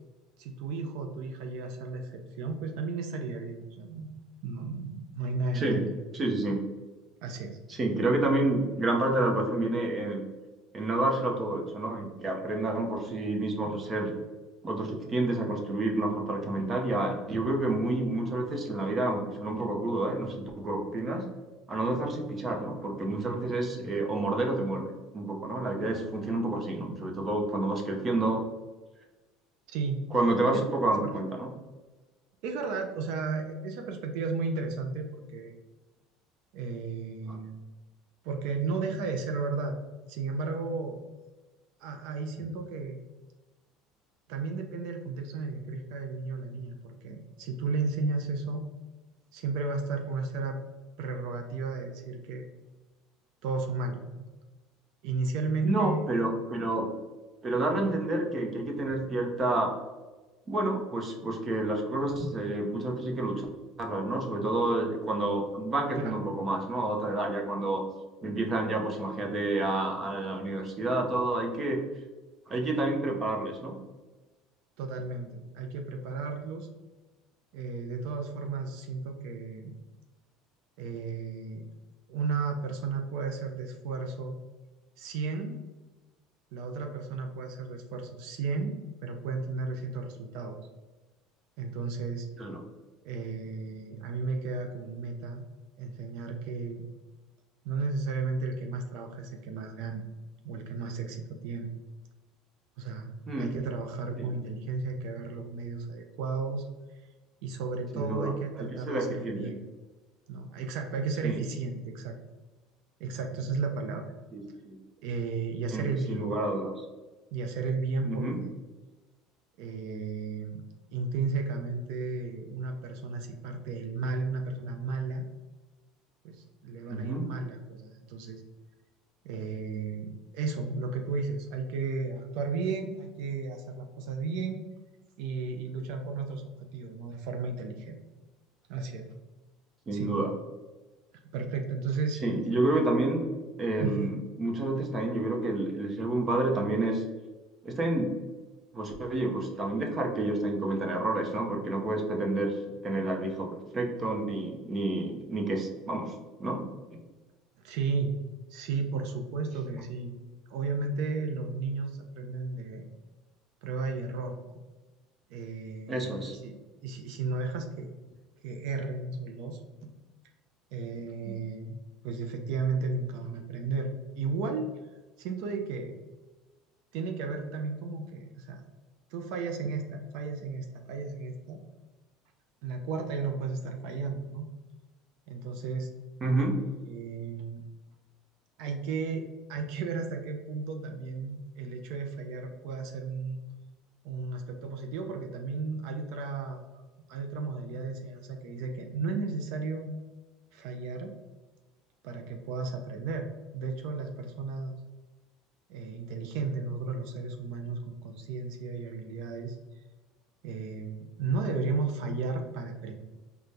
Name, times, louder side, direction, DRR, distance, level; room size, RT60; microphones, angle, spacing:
voice 1, 0.4-5.8 7.2-7.6 13.6-13.7 29.7-30.0 30.5-30.6 31.1-31.2 32.4-35.5 36.5-37.6 38.2-39.8 40.1-41.0 41.8-43.0 44.3-46.7 47.0-48.6 49.3-50.6 51.0-52.5 53.4-54.3 55.0-56.0 57.7-57.8 66.0-66.2 74.8-76.7 77.5-79.7 80.8-81.7 82.1-84.3 85.0-85.5 86.5-90.6 91.6-92.3 93.0-95.4 95.8-96.9 97.6-100.0 100.4-101.7 102.8-106.7 107.4-109.6 110.3-112.1 113.0-114.1 115.0-116.3 117.3-118.5 119.6-120.6 120.9-125.3 126.2-128.4 129.2-134.6 135.2-136.4 136.7-138.0 138.7-139.0 139.9-140.1 141.3-142.2 143.8-144.1 157.6-158.1 158.5-160.2 160.5-162.8 163.6-164.6 165.3-166.1 166.4-166.6 166.8-167.9 168.4-169.9 170.7-171.8 172.0-174.6 175.2-175.9 176.9-178.6 179.1-181.6 182.6-184.5 185.3-185.9 186.8-187.6 188.6-189.2 189.5-193.4 194.0-196.6 197.1-199.9 200.5-201.1 202.0-203.3 203.5-204.7 205.7-209.6 210.4-213.0, right 4 dB, 75° right, 4 dB, 0.4 m, -34 dB
voice 2, 6.1-6.6 7.7-10.2 10.7-14.2 14.6-21.2 21.7-24.9 25.1-28.4 30.1-31.5 37.3-37.4 55.6-56.9 57.4-59.7 60.5-63.5 63.8-67.8 68.2-71.8 72.5-73.8 92.4-92.6 103.3-103.5 104.2-104.3 107.9-109.5 111.2-111.4 114.3-114.8 115.7-116.8 118.0-118.4 126.9-127.3 139.9-140.3 142.2-143.3 143.6-147.0 147.6-148.1 148.7-152.6 152.8-153.5 153.7-156.1 156.4-156.6 165.9-166.4 171.2-171.4 186.2-186.6, right 2 dB, 30° right, 2 dB, 0.8 m, -29 dB
4.0 x 2.2 x 3.2 m, 1.2 s
supercardioid pair, 105°, 0 cm